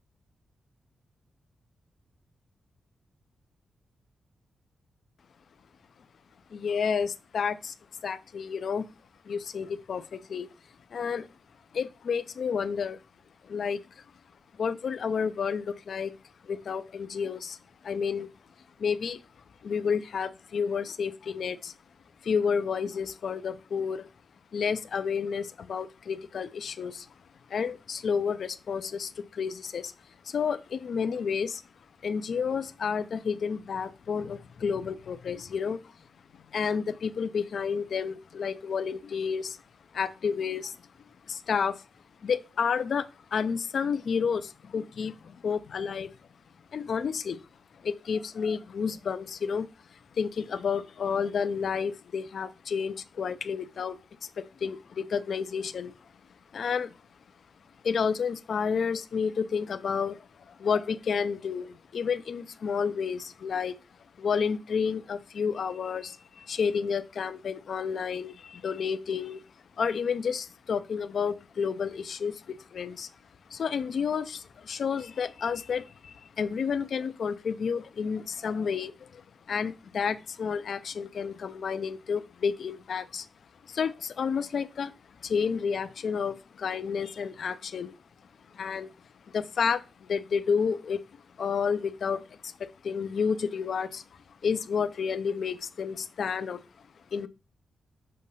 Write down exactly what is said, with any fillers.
Yes, that's exactly, you know, you said it perfectly. And it makes me wonder, like, what will our world look like without N G Os? I mean, maybe we will have fewer safety nets, fewer voices for the poor, less awareness about critical issues, and slower responses to crises. So, in many ways, N G Os are the hidden backbone of global progress, you know, and the people behind them like volunteers, activists, staff, they are the unsung heroes who keep hope alive. And honestly, it gives me goosebumps, you know, thinking about all the life they have changed quietly without expecting recognition. And it also inspires me to think about what we can do, even in small ways like volunteering a few hours, sharing a campaign online, donating, or even just talking about global issues with friends. So N G Os shows that us that everyone can contribute in some way, and that small action can combine into big impacts. So it's almost like a chain reaction of kindness and action, and the fact that they do it all without expecting huge rewards is what really makes them stand out in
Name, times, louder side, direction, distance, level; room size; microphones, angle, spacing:
voice 1, 6.5-7.7 8.0-8.9 9.3-10.5 10.9-11.3 11.7-13.0 13.4-14.0 14.6-16.1 16.4-17.6 17.8-18.3 18.8-19.2 19.6-21.7 22.2-24.1 24.5-27.1 27.5-29.9 30.2-31.6 32.0-35.8 36.3-39.6 39.9-40.8 41.3-41.8 42.2-46.1 46.7-47.5 47.7-55.9 56.5-57.0 57.8-63.8 64.2-69.4 69.8-73.1 73.5-83.3 83.6-84.9 85.2-88.0 88.5-88.9 89.3-94.0 94.4-96.6 97.1-97.3, left 6 dB, 55° left, 0.4 m, -30 dB
6.3 x 2.8 x 5.3 m
wide cardioid pair, 175°, 0 cm